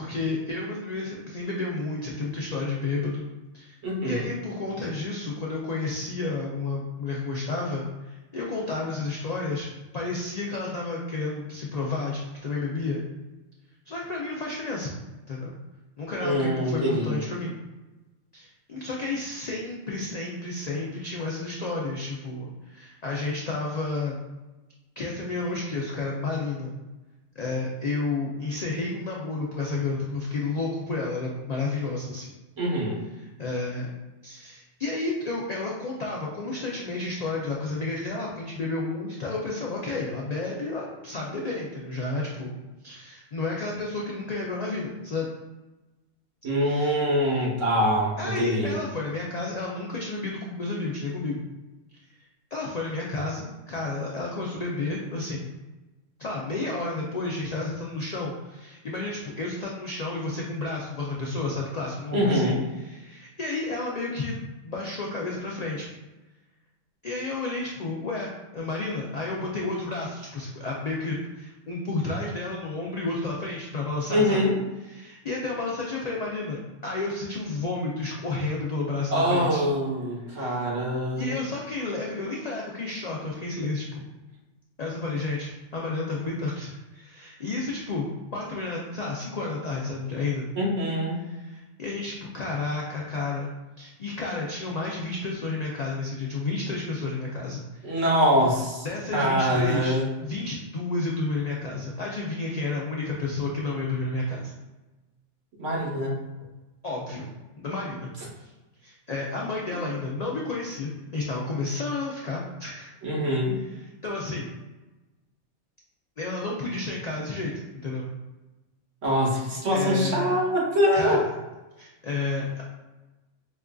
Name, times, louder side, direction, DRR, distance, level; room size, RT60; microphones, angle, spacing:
voice 1, 0.0-3.3 3.5-3.8 4.0-9.7 9.9-13.0 13.9-14.9 15.3-15.5 16.0-17.5 18.3-24.2 25.0-26.7 27.4-32.3 33.2-33.9 34.2-42.5 42.8-45.3 46.6-47.0 48.2-51.4 52.2-52.3 52.5-55.5 56.2-65.9 67.0-74.4 74.8-79.6 80.3-80.5 81.2-84.1 84.8-90.5 91.2-93.5 93.8-98.0 98.8-104.5 106.8-107.3 107.6-108.1 108.4-108.5 108.8-112.9 114.0-114.5 116.2-117.5 117.8-118.1 119.7-120.2 120.9-121.3 121.8-122.6, left 3 dB, 70° left, -3 dB, 0.3 m, -31 dB
voice 2, 3.8-4.2 16.2-17.2 32.6-33.0 46.4-48.7 62.1-62.6 74.1-74.6 79.1-81.3 90.6-91.2 97.8-98.9 99.1-100.0 105.6-106.2 113.0-113.6 119.0-121.2, equal, 75° right, -4 dB, 1.4 m, -24 dB
5.0 x 2.5 x 2.3 m, 1.1 s
omnidirectional pair, 1.3 m